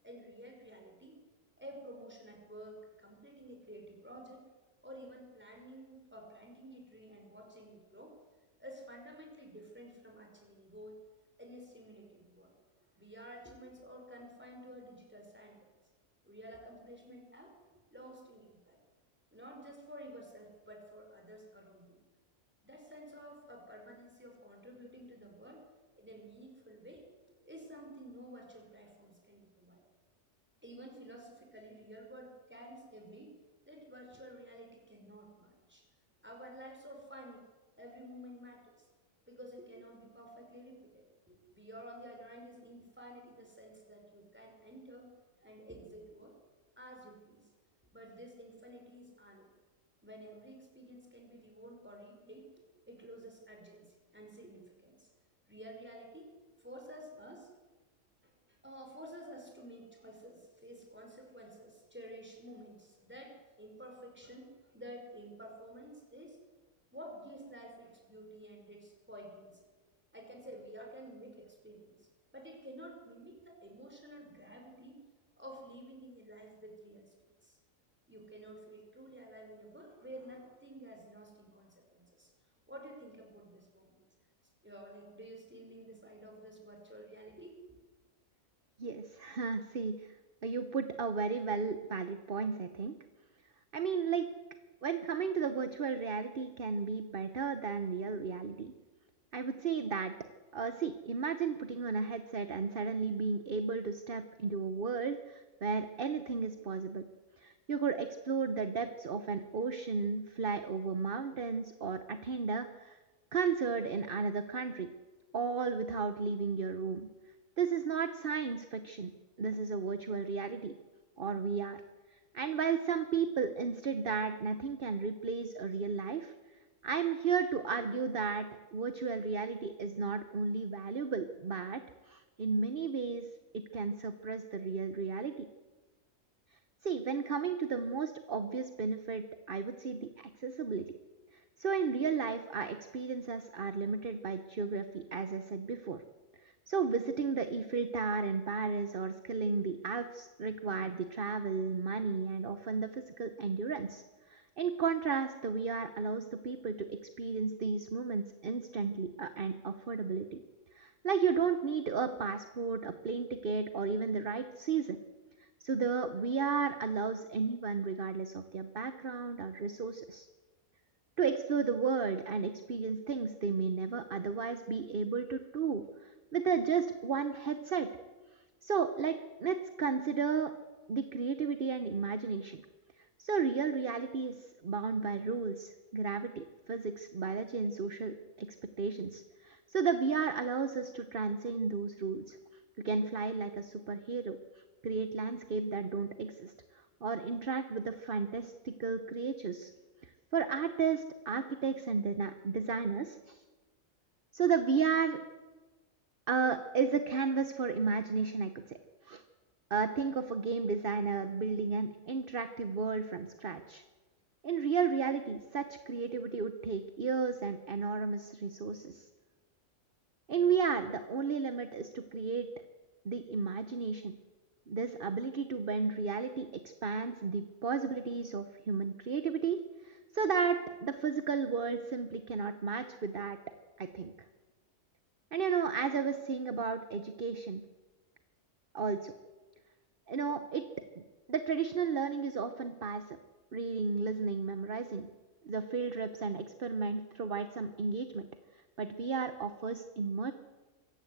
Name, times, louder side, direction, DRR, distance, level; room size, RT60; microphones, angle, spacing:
voice 1, 0.0-1.2 1.6-4.5 4.8-8.1 8.6-11.0 11.4-12.5 13.0-15.7 16.2-18.8 19.3-22.0 22.6-25.6 26.0-27.0 27.4-29.8 30.6-33.4 33.7-35.8 36.2-37.4 37.8-38.9 39.3-45.1 45.4-46.4 46.8-47.4 47.9-49.5 50.0-52.5 52.8-55.1 55.5-56.3 56.6-57.5 58.2-66.4 66.9-69.6 70.1-72.1 72.3-75.0 75.4-77.1 77.4-77.6 78.1-82.3 82.7-84.0 84.6-87.6, right 1 dB, 10° right, 1 dB, 5.7 m, -51 dB
voice 2, 88.8-90.1 90.4-92.9 93.7-94.3 94.8-98.7 99.3-100.1 100.5-107.0 107.4-113.0 113.3-114.9 115.3-117.1 117.6-119.1 119.4-120.7 121.2-121.8 122.3-126.3 126.8-133.3 133.7-135.5 136.8-140.9 141.6-146.0 146.4-154.0 154.3-160.4 160.7-165.0 165.6-170.3 171.2-177.9 178.6-180.5 180.9-182.6 183.2-188.5 188.8-192.4 192.8-194.4 194.8-196.5 197.0-199.7 200.3-203.4 204.3-205.2 206.3-208.8 209.0-209.2 209.7-213.8 214.4-219.1 220.3-222.5 223.0-224.1 224.7-233.4 233.8-234.1 235.3-237.6 238.7-239.1 240.1-240.6 241.0-243.2 243.5-245.1 245.4-248.3 248.8-250.3, right 5 dB, 45° right, 9 dB, 1.1 m, -33 dB
25.0 x 15.5 x 8.1 m, 1.2 s
omnidirectional pair, 1.4 m